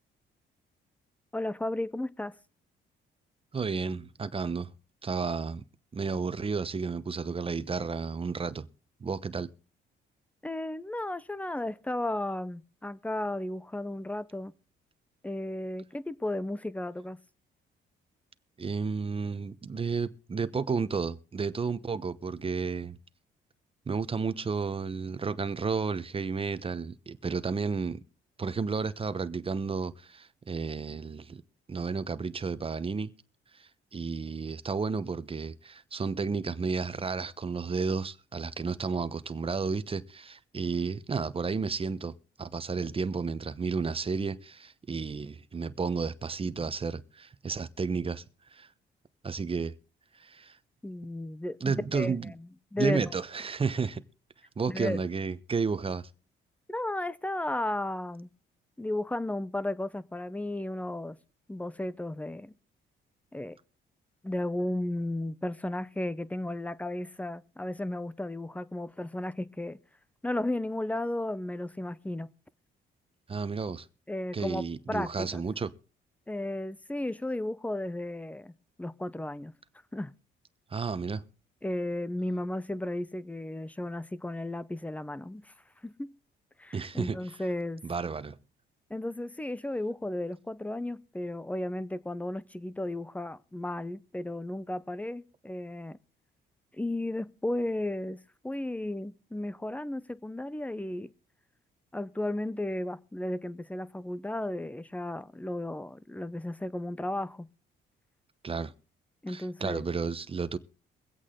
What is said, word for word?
Hola Fabri, ¿cómo estás? Todo bien, acá ando. Estaba medio aburrido, así que me puse a tocar la guitarra un rato. ¿Vos qué tal? Eh, no, yo nada, estaba acá dibujando un rato. Eh, ¿qué tipo de música tocas? Em, de, de poco un todo, de todo un poco, porque me gusta mucho el rock and roll, el heavy metal, y- pero también, por ejemplo, ahora estaba practicando eh, el noveno capricho de Paganini. Y está bueno porque son técnicas medias raras con los dedos a las que no estamos acostumbrados, ¿viste? Y nada, por ahí me siento a pasar el tiempo mientras miro una serie y, y me pongo despacito a hacer esas técnicas. Así que Y de- de- de- de- le debe, meto. ¿Vos qué onda? debe- ¿Qué, qué dibujabas? No, estaba dibujando un par de cosas para mí, unos bocetos de, eh, de algún personaje que tengo en la cabeza. A veces me gusta dibujar como personajes que no los vi en ningún lado, me los imagino, Ah, mirá vos. eh, ¿Qué como y dibujás hace prácticas. mucho? Eh, sí, yo dibujo desde los cuatro años. Ah, mirá. Eh, mi mamá siempre dice que yo nací con el lápiz en la mano. Entonces, Bárbaro. entonces sí, yo dibujo desde los cuatro años, pero obviamente cuando uno es chiquito dibuja mal, pero nunca paré. Eh, y después fui mejorando en secundaria y actualmente, va, desde que empecé la facultad, eh, ya lo, lo empecé a hacer como un trabajo. Claro, claro, Entonces, pero es lo tu-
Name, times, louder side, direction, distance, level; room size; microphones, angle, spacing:
voice 1, 1.3-2.3 10.4-14.5 15.2-17.2 50.8-52.1 52.7-53.1 54.7-55.0 56.7-58.3 58.8-61.2 61.5-62.5 63.3-63.6 64.2-69.8 70.2-72.3 74.1-75.4 76.3-78.5 78.8-79.5 79.9-80.1 81.6-85.5 85.8-86.1 86.6-87.8 88.9-96.0 96.8-98.2 98.4-101.1 101.9-107.5 109.2-109.9, left 1 dB, 5° left, 0.7 m, -34 dB
voice 2, 3.5-4.7 5.0-5.6 5.9-8.7 9.0-9.5 18.6-23.0 23.9-28.0 28.4-31.4 31.7-33.1 33.6-48.2 48.5-48.7 49.2-49.7 50.2-50.6 51.6-52.3 52.8-54.0 54.6-56.1 73.3-73.9 74.3-75.7 80.7-81.2 86.7-87.4 87.8-88.4 108.4-108.7 109.3-110.6, right 5 dB, 30° right, 0.9 m, -32 dB
23.0 x 8.3 x 3.8 m
cardioid pair, 90°, 20 cm